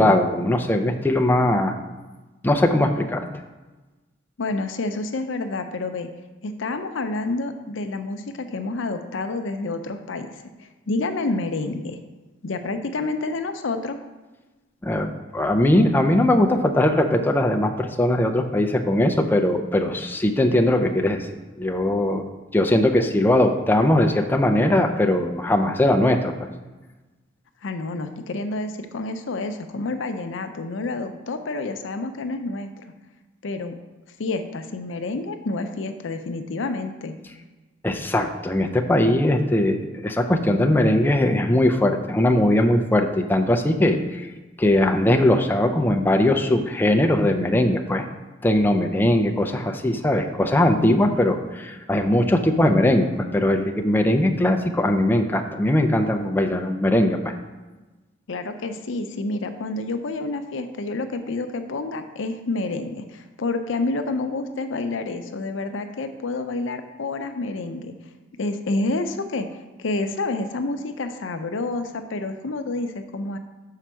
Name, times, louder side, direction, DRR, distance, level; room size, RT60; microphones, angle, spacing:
voice 1, 0.0-1.8 2.4-3.2 14.8-21.3 21.6-22.2 22.5-26.3 37.8-44.3 44.6-48.1 48.4-57.3, left 1 dB, 10° left, 3 dB, 0.4 m, -20 dB
voice 2, 4.4-6.1 6.4-10.5 10.9-12.0 12.4-14.0 27.6-32.8 33.4-33.8 34.2-37.2 58.3-67.9 68.4-73.4, left 2 dB, 80° left, 8 dB, 0.6 m, -28 dB
5.7 x 4.4 x 6.1 m, 1.2 s
head